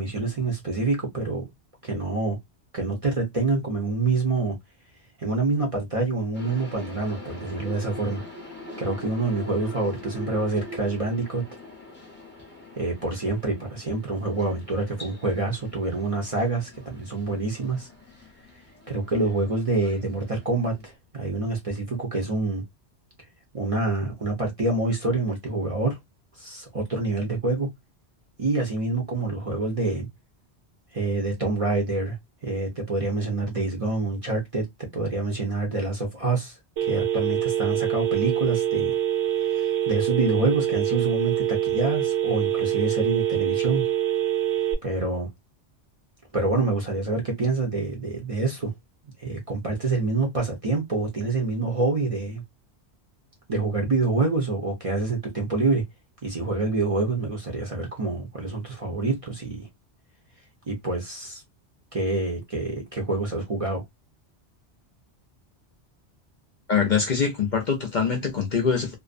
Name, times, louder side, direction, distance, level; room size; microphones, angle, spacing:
voice 1, 0.0-1.5 1.8-2.4 2.7-4.6 5.2-8.2 8.8-11.4 12.8-17.9 18.9-22.6 23.5-26.0 26.3-27.7 28.4-30.1 30.9-32.2 32.4-39.0 39.5-43.8 44.8-45.3 46.3-48.7 49.2-52.4 53.5-55.8 56.2-59.7 60.7-61.4 61.9-63.8, right 3 dB, 40° right, 0.6 m, -26 dB
sound 1, 6.3-20.9, left 2 dB, 10° left, 0.8 m, -43 dB
Telephone, 36.8-44.7, right 12 dB, 80° right, 1.0 m, -25 dB
voice 2, 66.7-68.9, left 6 dB, 50° left, 0.6 m, -23 dB
2.5 x 2.1 x 2.4 m
omnidirectional pair, 1.2 m